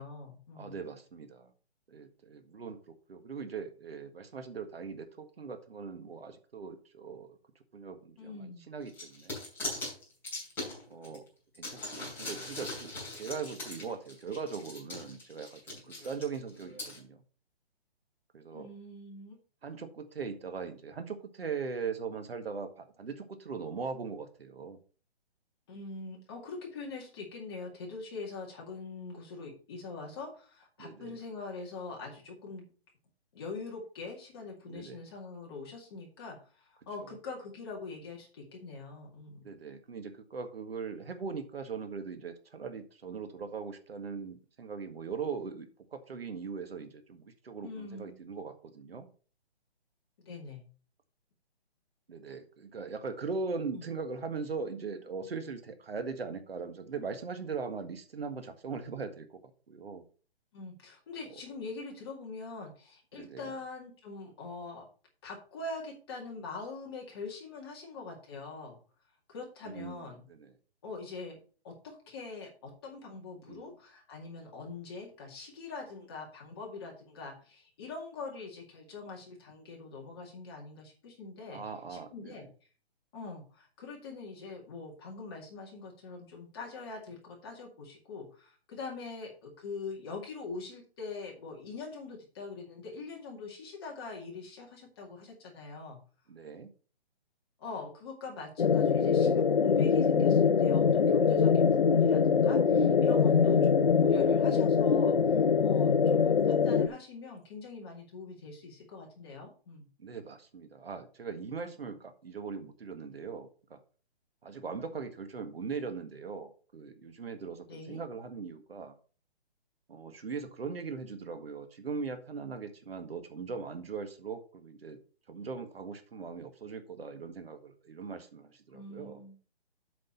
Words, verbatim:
어. 아 네 음. 맞습니다. 예 네 물론 그렇고요. 그리고 이제 예 말씀하신 대로 다행히 네트워킹 같은 거는 뭐 아직도 저 그쪽 분야분들이랑 많이 음. 친하기 때문에 어 괜찮습니다. 근데 진짜 그 제가 볼 때 이거 같아요. 결과적으로는 제가 약간 좀 극단적인 성격이 있거든요. 그래서 음. 한쪽 끝에 있다가 인제 한쪽 끝에서만 살다가 반 반대쪽 끝으로 넘어와 본 것 같아요. 음. 어 그렇게 표현할 수도 있겠네요. 대도시에서 작은 곳으로 이 이사 와서 바쁜 네네. 생활에서 아주 쪼끔 여유롭게 시간을 보내시는 네네. 상황으로 오셨으니까 어 그쵸. 극과 극이라고 얘기할 수도 있겠네요. 음. 네네. 근데 이제 극과 극을 해 보니까 저는 그래도 이제 차라리 전으로 돌아가고 싶다는 생각이 뭐 여러 의 복합적인 이유에서 이제 좀 무의식적으로 그런 생각이 음. 드는 것 같거든요. 네네. 네네. 그러니까 약간 그런 음. 생각을 하면서 이제 어 '슬슬 돼 가야 되지 않을까.'라면서 근데 말씀하신 대로 아마 리스트는 한번 작성을 해 봐야 될 것 같고요. 음. 근데 어 지금 얘기를 들어보면 네네. 일단 좀 어 바꿔야겠다는 마음의 결심은 하신 것 같아요. 음 그렇다면 네네. 어 이제 어떻게 어떤 방법으로 음. 아니면 언제 그러니까 시기라든가 방법이라든가 이런 거를 이제 결정하실 단계로 넘어가신 게 아닌가 싶으신데 아아 싶은데 네네. 어 그럴 때는 이제 뭐 방금 말씀하신 것처럼 좀 따져야 될 거 따져 보시고 그다음에 어 그 여기로 오실 때 뭐 이 년 정도 됐다고 그랬는데 일 년 정도 쉬시다가 일을 시작하셨다고 하셨잖아요. 네. 어 그것과 마찬가지로 이제 시는 공백이 생겼을 때 어떤 경제적인 부분이라든가 이런 것도 쪼끔 고려를 하셔서 어 좀 판단을 하시면 굉장히 많이 도움이 될 수 있을 것 같은데요. 음. 네 맞습니다. 아 제가 이 말씀을 까 잊어버리고 못 드렸는데요. 그러니까 아직 완벽하게 결정을 못 내렸는데요. 그 요즘에 들어서 그런 네. 생각을 하는 이유가 어 주위에서 그런 얘기를 해 주더라고요. "지금이야 편안하겠지만 너 점점 안주할수록 그리고 인제 점점 가고 싶은 마음이 없어질 거다." 이런 생각을 이런 말씀을 하시더라고요. 음.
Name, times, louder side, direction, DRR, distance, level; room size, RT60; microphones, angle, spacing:
voice 1, 0.0-0.7 8.2-8.6 18.5-19.4 25.7-32.7 33.3-39.4 47.6-48.1 50.2-50.7 53.7-53.9 60.5-64.9 65.2-68.8 69.3-70.2 70.8-71.4 71.6-81.6 81.9-82.4 83.1-96.0 97.6-109.9 117.7-118.0 128.7-129.3, left 4 dB, 25° left, -1 dB, 2.1 m, -43 dB
voice 2, 0.5-1.5 1.9-2.8 3.1-7.4 7.7-9.4 10.9-11.2 11.7-17.2 18.3-18.7 19.6-24.8 30.8-31.2 34.7-35.0 37.0-37.2 39.4-49.1 52.1-60.0 63.1-63.5 69.6-70.5 73.5-73.7 81.5-82.5 96.3-96.7 103.1-103.6 110.0-113.8 114.4-118.9 119.9-125.0 125.3-129.2, right 5 dB, 65° right, 8 dB, 1.6 m, -40 dB
sound 1, 8.8-11.2 11.5-17.0, left 2 dB, 5° left, 3.3 m, -40 dB
sound 2, 98.6-106.9, left 6 dB, 50° left, 0.7 m, -23 dB
8.0 x 5.2 x 5.5 m, 0.39 s
hypercardioid pair, 170°, 32 cm